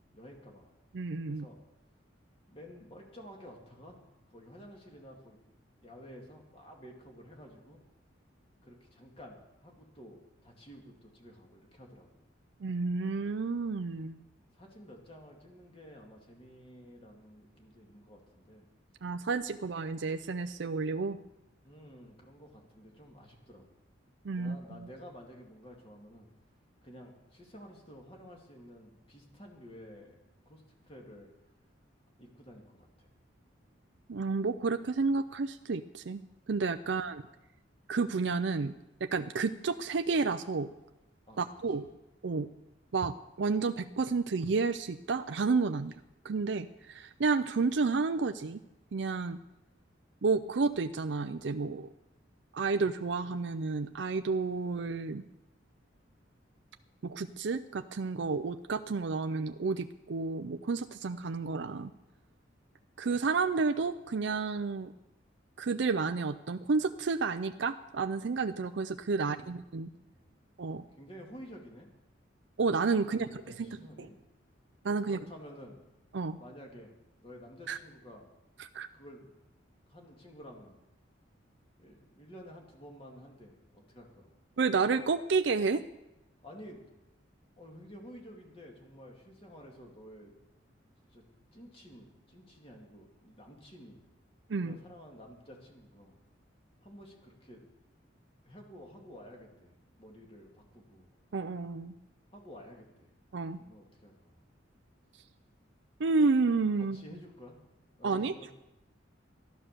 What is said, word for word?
여행가가. 음, 그래서 맨 멀쩡하게 왔다가 거기 화장실이나 거기 야외에서 막 메이크업을 해가지고 그렇게 잠깐 하고 또 다 지우고 또 집에 가고 이렇게 하더라고요. 음. 사진 몇 장을 찍는 게 아마 재미라는 느낌도 있는 것 같은데, 아, 사진 찍고 막 이제 에스엔에스에 올리고. 음, 그런 것 같은데 좀 아쉽더라고요. 나, 나 음. 내가 만약에 뭔가를 좋아하면은 그냥 실생활에서도 활용할 수 있는 비슷한 류의 코스프레를 입고 다닐 것 같아. 음, 뭐 그렇게 생각할 수도 있지. 근데 약간 그 분야는 약간 그쪽 세계라서 아, 그치. 나도 어, 막 완전 백 퍼센트 이해할 수 있다라는 건 아니야. 근데 그냥 존중하는 거지. 그냥 뭐 그것도 있잖아. 이제 뭐 아이돌 좋아하면은 아이돌 뭐 굿즈 같은 거, 옷 같은 거 나오면 옷 입고 뭐 콘서트장 가는 거랑 그 사람들도 그냥 그들만의 어떤 콘서트가 아닐까라는 생각이 들어. 그래서 그 오, 날에는 어, 굉장히 호의적이네. 어 나는 그냥 그렇게 되게 생각해. 심하네. 나는 그냥 그렇다면은 어, 만약에 너의 남자친구가 그걸 하는 친구라면 일 년에 한 두 번만 한대. 어떻게 할 거야? 왜 나를 꺾이게 해? 아니, 어, 굉장히 호의적인데 정말 실생활에서 너의 진짜 찐친, 찐친이 아니고 남친이 네가 음, 사랑하는 남자친구가 한 번씩 그렇게 하고 하고 와야겠대. 머리를 바꾸고 어, 어, 하고 와야겠대. 어. 그럼 어떻게 할 거야? 음, 같이 해줄 거야? 아니? 남자친구가?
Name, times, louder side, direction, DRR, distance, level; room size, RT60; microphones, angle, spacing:
voice 1, 0.1-0.7 1.3-1.6 2.5-4.0 4.3-5.4 5.8-7.8 8.6-12.2 14.5-18.7 21.6-23.6 24.3-26.3 26.8-30.2 30.5-31.3 32.2-33.1 36.8-37.1 41.3-41.4 41.7-41.8 69.2-69.5 70.0-70.3 71.0-71.9 73.1-74.2 75.0-75.8 76.4-76.9 77.2-78.3 78.9-79.3 79.9-80.8 81.8-84.3 86.4-86.8 87.6-90.3 91.1-91.2 91.5-94.0 94.5-96.1 96.8-97.6 98.5-101.1 102.3-103.1 103.5-104.4 106.9-107.6 108.0-108.5, equal, 30° left, 0 dB, 2.4 m, -51 dB
voice 2, 0.9-1.5 12.6-14.2 19.0-21.2 24.2-24.6 34.1-36.2 36.5-37.2 37.9-38.7 39.0-40.7 41.4-41.9 42.2-42.5 42.9-45.9 46.2-48.6 48.9-49.4 50.2-51.9 52.5-55.2 57.0-61.9 63.0-64.9 65.6-69.9 70.6-70.8 72.6-73.3 73.6-74.1 74.8-75.2 76.1-76.4 77.7-77.8 78.6-78.9 84.6-85.8 94.5-94.8 101.3-101.9 103.3-103.6 106.0-107.0 108.0-108.5, right 4 dB, 65° right, 9 dB, 0.5 m, -31 dB
12.5 x 11.0 x 6.7 m, 0.94 s
head